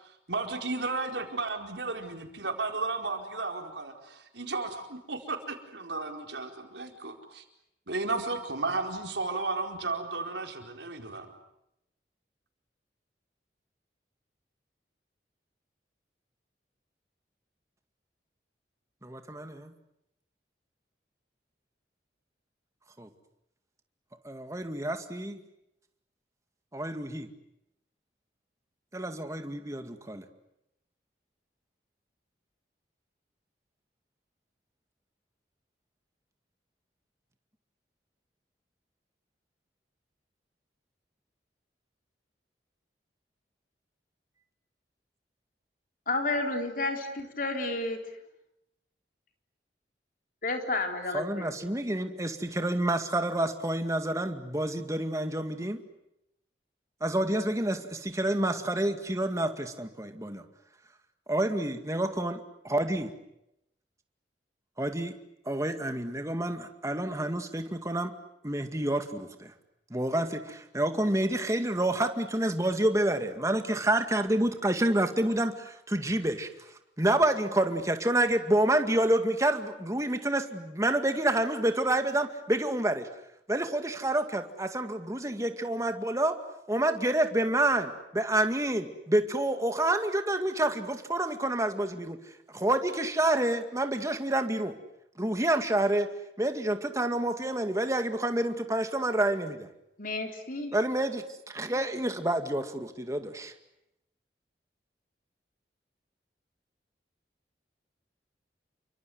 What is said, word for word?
Ma tu chi driver, ma di che da rimini, pirata della banda, che da quello in ciò non daranno certo, ecco. Beh, in affetto, ma non si sola, ma non c'è autore, non c'è, ne vedo là. نوبت منه؟ خب آقای روحی هستی؟ آقای روحی دل از آقای روحی بیاد رو کاله. آقای روحی تشریف دارید؟ بفرمایید. خانم نسیم میگین استیکرهای مسخره رو از پایین نذارن بازی داریم انجام میدیم؟ از آدینس بگین استیکرهای مسخره کی رو نفرستن پایین بالا. آقای روحی نگاه کن. هادی هادی آقای امین نگاه، من الان هنوز فکر میکنم مهدی یار فروخته واقعا. فکر نگاه کن، مهدی خیلی راحت میتونست بازی رو ببره. منو که خر کرده بود، قشنگ رفته بودم تو جیبش. نباید این کارو میکرد، چون اگه با من دیالوگ میکرد روی میتونست منو بگیره، هنوز به تو رأی بدم بگه اونورش، ولی خودش خراب کرد. اصلا روز یک که اومد بالا، اومد گرفت به من، به امین، به تو، اوخه همینجا داد میچرخید، گفت تو رو میکنم از بازی بیرون. خودی که شهره، من به جاش میرم بیرون. روحی هم شهره. مهدی جان تو تنها مافیای منی، ولی اگه بخوایم بریم تو پنج تا من رأی نمیدم. مرسی. ولی مهدی خیلی بعد یار فروختی داداش.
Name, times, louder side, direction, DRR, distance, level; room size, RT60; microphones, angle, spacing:
voice 1, 0.3-7.4 7.9-11.3, right 3 dB, 90° right, 4 dB, 4.6 m, -33 dB
voice 2, 19.0-19.7 23.0-23.1 24.2-25.4 26.7-27.3 28.9-30.2 51.1-55.8 57.0-60.4 61.3-63.1 64.8-65.1 65.5-68.1 68.4-69.5 69.9-76.5 77.0-83.1 83.5-86.4 86.7-92.2 92.5-94.8 95.2-96.1 96.4-99.7 100.7-103.5, right 1 dB, 20° right, 7 dB, 2.1 m, -28 dB
voice 3, 46.1-48.0 50.4-51.5 100.0-100.7, left 2 dB, 50° left, 5 dB, 4.0 m, -31 dB
29.0 x 25.0 x 8.0 m, 0.83 s
head